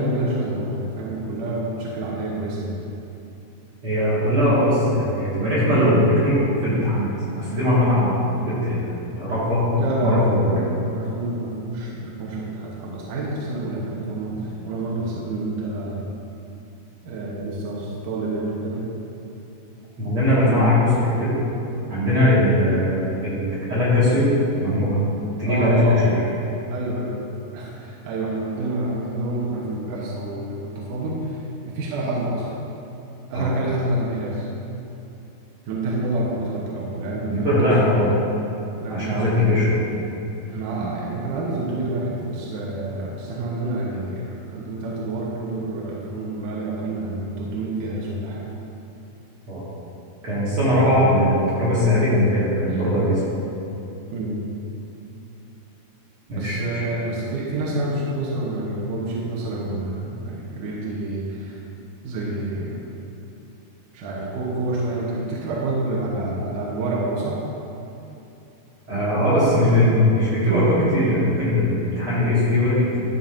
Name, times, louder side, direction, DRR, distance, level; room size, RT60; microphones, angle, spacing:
voice 1, 0.0-2.8 9.8-14.4 14.6-16.0 17.0-18.9 20.1-20.7 22.1-22.3 25.5-26.1 26.7-27.2 27.5-32.5 33.3-34.5 35.7-37.5 37.8-38.0 38.8-39.4 40.5-48.5 50.6-50.9 54.1-54.4 56.3-61.6 62.0-62.8 63.9-67.4, right 2 dB, 70° right, -4 dB, 2.0 m, -28 dB
voice 2, 3.8-7.1 7.3-8.1 8.4-8.8 9.2-9.6 10.0-10.5 20.0-20.9 21.2-21.4 21.9-24.3 24.6-25.0 25.4-26.1 33.3-33.5 37.3-38.1 38.9-39.8 40.7-40.8 49.5-49.6 50.2-53.2 56.3-56.8 68.9-73.0, left 1 dB, 45° right, -11 dB, 1.9 m, -20 dB
13.0 x 7.7 x 2.6 m, 2.9 s
omnidirectional pair, 4.8 m